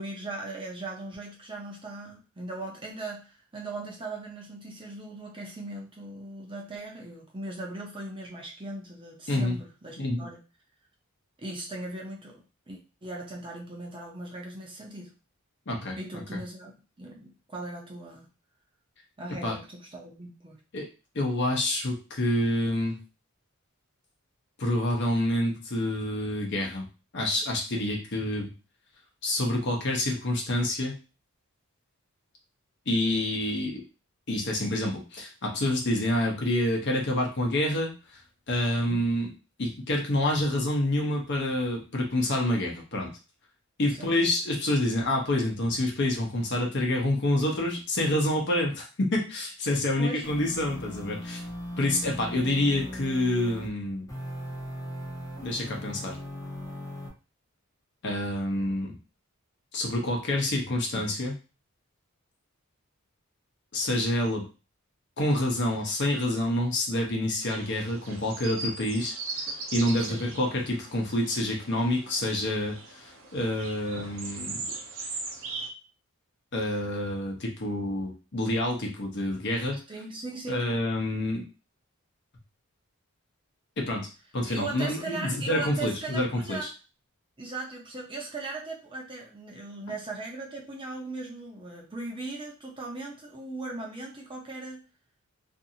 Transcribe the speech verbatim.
ir já, é já de um jeito que já não está. Ainda ontem, ainda, ainda ontem estava a ver nas notícias do, do aquecimento da Terra. O mês de Abril foi o mês mais quente de, de sempre uhum. da história. E isso tem a ver muito. E, e era tentar implementar algumas regras nesse sentido. Ok. E tu, okay. tinhas, qual era a tua a regra Epá, que tu gostavas de impor? Eu acho que provavelmente guerra. Acho, acho que diria que sobre qualquer circunstância, e isto é assim, por exemplo, há pessoas que dizem, ah, eu queria, quero acabar com a guerra um, e quero que não haja razão nenhuma para, para começar uma guerra, pronto. E depois as pessoas dizem, ah, pois, então se os países vão começar a ter guerra um com os outros, sem razão aparente. Se essa é a única pois. condição, estás a ver? Por isso, epá, eu diria que... Deixa cá pensar. Um, sobre qualquer circunstância, seja ela com razão ou sem razão, não se deve iniciar guerra com qualquer outro país e não deve haver qualquer tipo de conflito, seja económico, seja uh, uh, tipo belial, tipo de, de guerra. Sim, sim, sim. Um, e pronto, ponto final. Não, calhar, zero conflitos, zero conflitos. Exato, eu percebo. Eu se calhar até, até eu, nessa regra até punha algo mesmo, uh, proibir totalmente o armamento e qualquer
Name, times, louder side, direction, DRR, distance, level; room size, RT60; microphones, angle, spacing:
voice 1, 0.0-10.4 11.4-15.1 16.0-16.7 17.0-18.3 19.2-20.6 38.8-39.1 44.0-44.1 50.0-50.3 60.9-61.2 70.0-70.3 79.9-80.7 84.5-86.7 87.4-94.8, right 2 dB, 25° right, -1 dB, 0.6 m, -38 dB
voice 2, 15.7-16.0 16.3-16.4 19.4-19.6 20.7-20.9 21.1-23.0 24.6-26.9 27.1-28.5 29.2-30.9 32.9-33.8 34.3-37.9 38.5-39.3 39.6-43.1 43.8-51.4 51.8-54.1 55.4-56.2 58.0-59.0 59.7-61.3 63.7-64.4 65.2-69.1 69.7-74.6 76.5-79.8 80.5-81.4 83.8-84.1 84.3-86.7, left 1 dB, 55° left, 0 dB, 0.8 m, -27 dB
sound 1, 50.2-53.7 54.1-57.1, equal, 15° left, 0.6 m, -38 dB
sound 2, 67.4-75.7, right 3 dB, 65° right, 0.7 m, -39 dB
2.6 x 2.5 x 2.7 m, 0.32 s
head